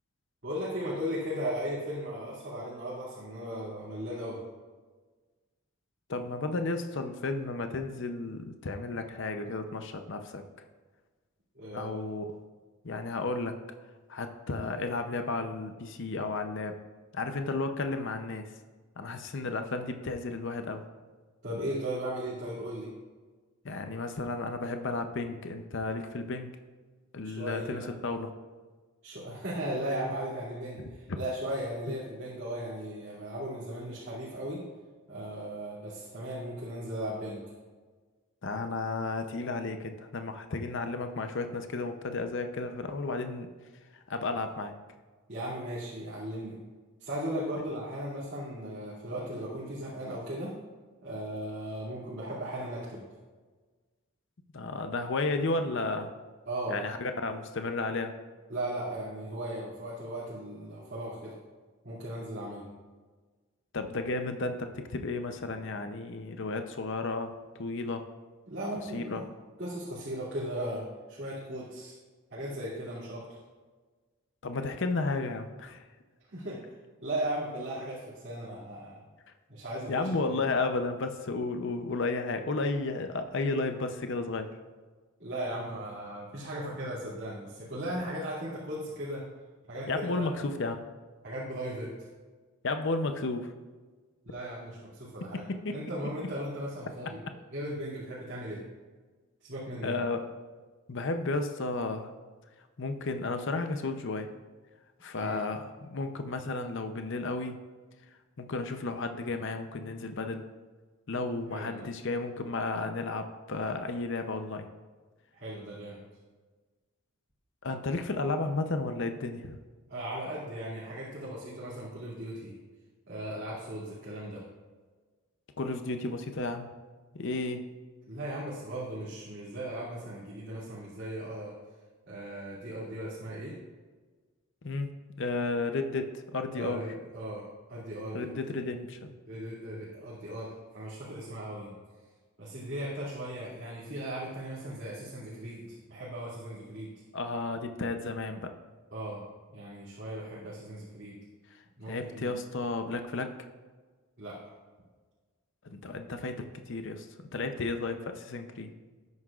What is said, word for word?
بقول لك ايه، ما تقولي كده اي فيلم اسهر عليه النهارده احسن ان انا ملان قوي. طب ما بدل يا اسطى الفيلم ما تنزل تعمل لك حاجة كده تنشط نفسك. آه. أو يعني هقول لك حتى العب لعبة على البي سي أو على اللاب، عارف انت اللي هو اتكلم مع الناس. أنا حاسس إن الأفلام دي بتعزل الواحد أوي. طب ايه، طيب اعمل ايه؟ طيب قول لي. يعني مثلا أنا بحب ألعب بينج، انت ليك في البينج، التنس شويه. الطاولة. شو... لا يا عم عليك هتجنني. لا شويه يعني ليا في البنج، اه يعني بلعبه من زمان، مش حريف قوي. آه بس تمام، ممكن انزل العب بنج. أنا تقيل عليك، انت احنا محتاجين نعلمك مع شوية ناس كده مبتدئة زيك كده في الأول، وبعدين أبقى ألعب معاك. يا عم ماشي علمني. بس عايز اقول لك برضه احيانا مثلا آه، في الوقت اللي بكون فيه زهقان او كده، آه ممكن بحب احيانا اكتب. ده ده هواية دي ولا يعني اه. حاجة مستمر عليها؟ لا لا، يعني هوايه في وقت وقت الفراغ كده ممكن انزل اعمله. طب ده جامد، ده انت بتكتب ايه مثلا؟ يعني روايات صغيرة طويلة لا ممكن قصيرة؟ قصص قصيرة كده، شوية كوتس، حاجات زي كده مش أكتر. طب ما تحكي لنا حاجة يا عم. لا يا عم كلها حاجات فكسانة، أنا مش عايز يا عم أخش في والله ال... ابدا، بس قول قول قول اي حاجة، قول اي اي لايف بس كده صغير. لا يا عم ما فيش حاجة فاكرها صدقني، بس كلها يعني حاجات، عارف أنت كوتس كده، حاجات يا عم قول كده، مكسوف يا عم. حاجات برايفت. يا عم قول مكسوف. لا يا عم مش مكسوف ولا حاجة. أنت المهم، أنت لو أنت مثلا فاضي غير البنج بتحب تعمل إيه؟ سيبك مني بقى. أه بحب يا اسطى، ممكن انا بصراحة كسول شوية، أه. فممكن مثلا لو بالليل قوي ممكن اشوف لو حد جاي معايا ممكن ننزل بدل. لو ما جامد. حدش جاي ممكن ما نلعب آه، اي لعبة اونلاين. حلو ده جامد. انت ليك في الالعاب عامة ولا ايه الدنيا؟ آه على قد يعني حاجات كده بسيطة، مثلا كول اوف ديوتي، ألعاب سولز الكلام ده. كول اوف ديوتي بسيطة يا عم، ايه؟ لا يا عم بس برضه مش مش زي الالعاب مثلا الجديده، مثلا مش زي اه آه، دي ار دي ولا اسمها ايه. امم ريد ار دي اه ار ريد اه ار دي ار. ريد ديد ريديمشن. ار دي ار انا مش فاكر اسمها قوي، بس دي لعبتها شويه. يعني في الالعاب التانيه مثلا زي اساسنز كريد، بحب قوي اساسنز كريد. اه دي بتاعت زمان بقى. اه يعني شويه بحب اساسنز كريد. لعبت يا ممكن. اسطى بلاك فلاك؟ لا. انت انت فايتك كتير يا اسطى، انت لعبت ايه طيب في اساسن كريد؟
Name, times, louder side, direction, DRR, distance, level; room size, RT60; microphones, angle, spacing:
voice 1, 0.4-4.4 11.5-12.0 21.4-22.9 27.2-27.9 29.0-34.6 35.1-37.4 45.3-46.6 47.0-50.5 51.0-53.0 56.5-56.8 58.5-61.3 61.8-62.7 68.5-69.3 69.6-70.8 71.1-71.9 72.3-73.4 76.3-76.7 77.0-79.0 79.5-80.4 85.2-89.2 89.7-90.3 91.2-92.1 94.2-95.4 95.7-97.2 97.5-98.6 99.4-100.0 105.2-105.4 111.5-111.9 115.3-116.0 119.9-122.5 123.1-124.4 128.1-131.5 132.1-133.5 136.5-138.3 139.3-141.8 142.4-146.9 148.9-149.2 149.5-151.2 151.8-152.3 154.2-154.3, right 1 dB, 50° right, -9 dB, 2.5 m, -37 dB
voice 2, 6.1-10.4 11.7-12.3 12.8-13.6 14.1-16.8 17.1-18.5 19.0-20.8 23.6-26.5 27.1-28.3 30.8-31.2 38.4-43.5 43.9-44.7 54.5-56.1 56.7-58.1 63.7-68.1 68.9-69.2 74.4-75.8 79.9-84.5 89.9-90.8 92.6-93.5 95.6-95.8 99.8-100.3 100.9-102.1 102.8-104.3 105.0-107.6 108.4-110.5 111.1-114.7 117.6-119.6 125.6-126.7 127.1-127.7 134.6-134.9 135.2-136.9 138.1-139.1 147.1-148.5 151.9-153.4 155.6-157.1 157.3-158.7, left 3 dB, 60° left, 7 dB, 0.6 m, -33 dB
12.5 x 9.6 x 2.4 m, 1.4 s
head